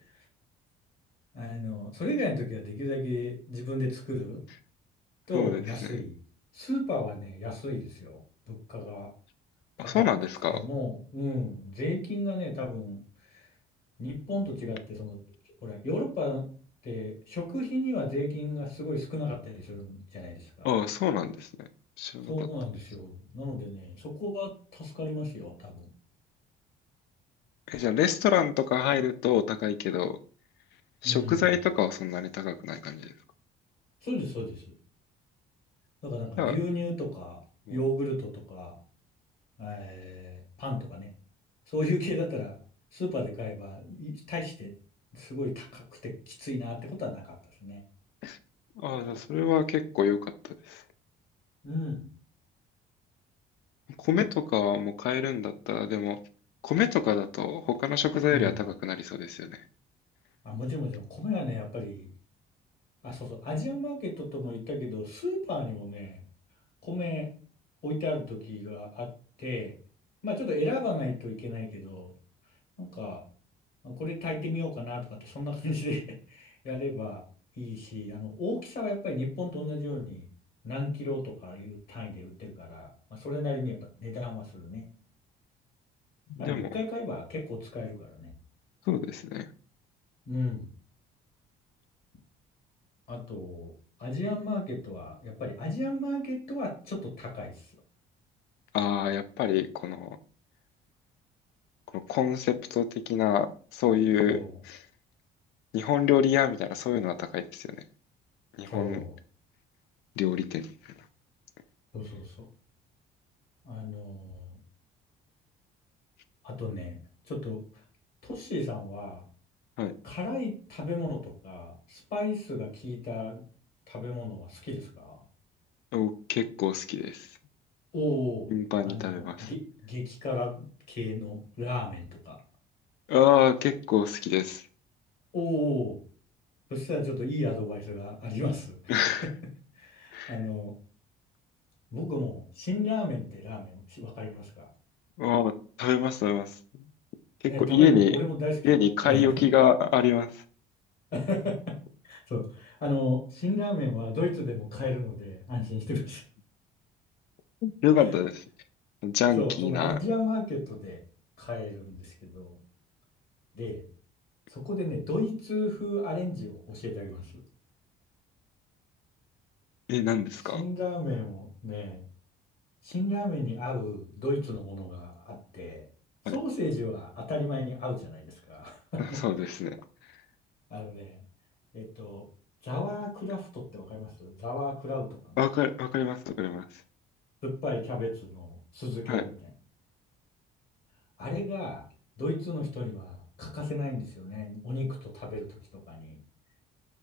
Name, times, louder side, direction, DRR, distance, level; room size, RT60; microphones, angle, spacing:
voice 1, 1.3-4.4 5.3-6.2 6.5-9.1 9.8-10.0 10.5-13.0 13.3-13.4 14.0-15.2 15.6-16.5 16.8-20.7 22.3-25.9 31.0-31.4 34.0-34.6 36.0-37.4 37.7-38.7 39.6-41.1 41.7-42.6 42.9-44.7 45.1-47.3 47.6-47.8 51.6-52.1 58.3-58.5 60.4-62.1 63.0-66.2 66.8-67.3 67.8-69.1 69.4-69.7 70.2-72.1 72.8-73.2 73.8-76.0 76.3-77.2 77.6-80.3 80.6-84.8 86.4-88.3 90.3-90.7 93.1-93.7 94.0-97.6 104.3-104.5 108.6-109.2 111.9-112.5 113.6-114.6 116.4-117.0 117.3-117.6 118.2-119.2 120.0-123.4 123.9-125.2 127.9-128.5 128.8-132.4 135.3-136.0 136.7-138.8 139.2-139.3 139.8-140.7 141.9-144.6 147.5-148.8 149.0-149.4 151.1-151.7 152.0-156.2 159.4-161.0 161.4-162.6 163.5-163.8 164.5-167.3 170.4-172.0 172.8-175.8 176.3-179.2 180.7-181.2 181.7-182.2 182.6-185.4 187.4-189.5 191.2-191.8 192.2-195.5 195.7-196.2, left 2 dB, 65° left, 1 dB, 1.5 m, -34 dB
voice 2, 9.8-10.6 20.6-21.5 22.0-22.3 27.7-30.1 31.0-33.1 36.4-36.5 37.7-37.8 48.2-48.4 48.8-50.2 50.7-50.8 54.0-56.2 56.6-59.6 86.3-86.7 88.9-89.5 98.7-100.1 102.1-104.4 104.7-104.8 105.7-107.7 108.6-109.0 110.2-110.7 119.8-119.9 125.9-127.3 128.5-129.5 133.1-134.6 138.9-139.3 140.1-140.4 145.2-145.5 145.8-146.5 147.7-148.2 148.6-150.3 157.6-158.4 159.0-160.0 169.9-170.6 176.3-176.4 179.2-179.8 185.4-186.6 189.1-189.2, left 10 dB, 80° left, 12 dB, 0.4 m, -26 dB
4.4 x 2.3 x 2.4 m, 0.42 s
cardioid pair, 110°, 17 cm